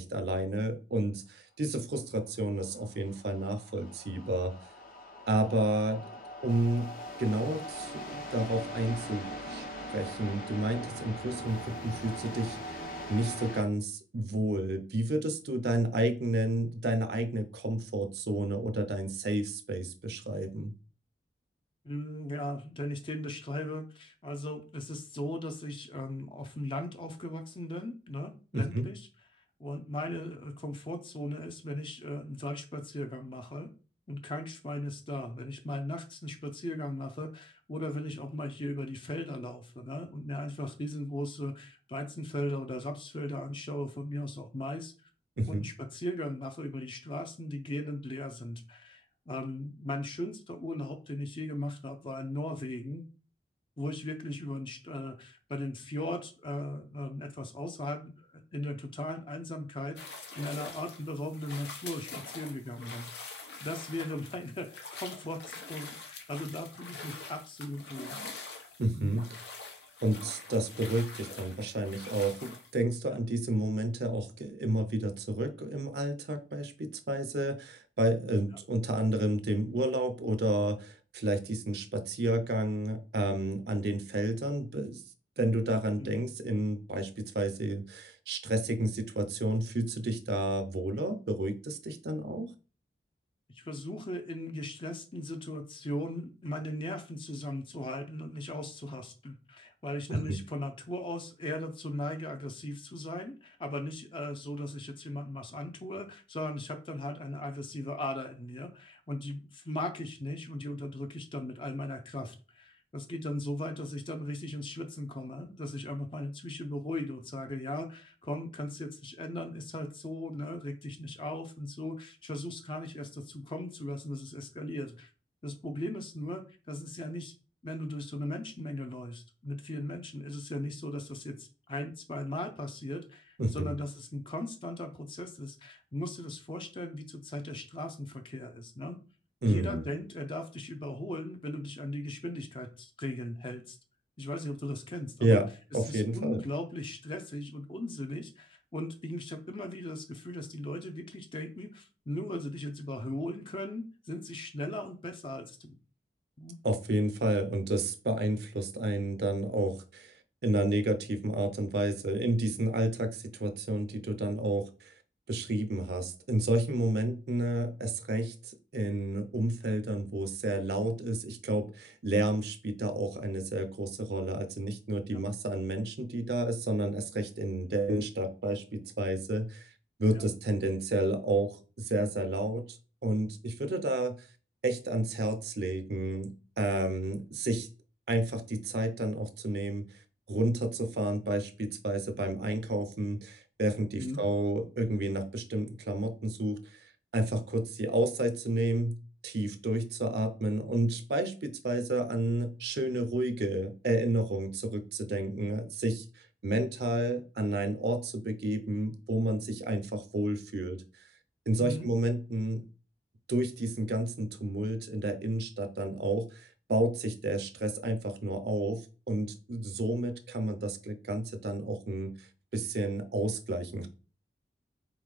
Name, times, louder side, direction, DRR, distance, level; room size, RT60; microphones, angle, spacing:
voice 1, 0.0-4.5 5.3-6.9 7.2-9.6 9.9-12.8 13.1-20.7 28.5-28.9 45.4-45.7 68.8-69.3 70.0-85.0 85.4-92.5 100.1-100.4 133.4-133.7 139.4-139.9 145.2-145.5 145.7-146.4 156.6-160.1 160.4-164.7 165.3-179.7 180.0-182.7 183.0-184.2 184.6-187.7 188.1-189.9 190.3-196.6 197.1-199.0 199.2-206.0 206.4-210.8 211.5-212.7 213.3-222.1 222.5-223.9, right 1 dB, 70° right, 9 dB, 0.6 m, -31 dB
sound 1, 2.5-13.6, equal, 50° left, 0.9 m, -41 dB
voice 2, 21.8-29.1 29.6-33.7 34.1-44.9 45.5-53.0 53.8-63.3 63.6-68.4 68.9-69.2 73.1-73.2 86.0-86.2 93.5-125.1 125.4-127.3 127.6-139.0 139.4-143.8 144.2-145.4 145.9-155.8 156.4-156.6 175.1-175.2 180.1-180.2 194.0-194.2 211.6-211.9, left 1 dB, 30° left, 7 dB, 0.5 m, -38 dB
sound 2, 60.0-72.8, left 3 dB, 80° left, 1.0 m, -45 dB
4.3 x 3.8 x 3.2 m, 0.35 s
head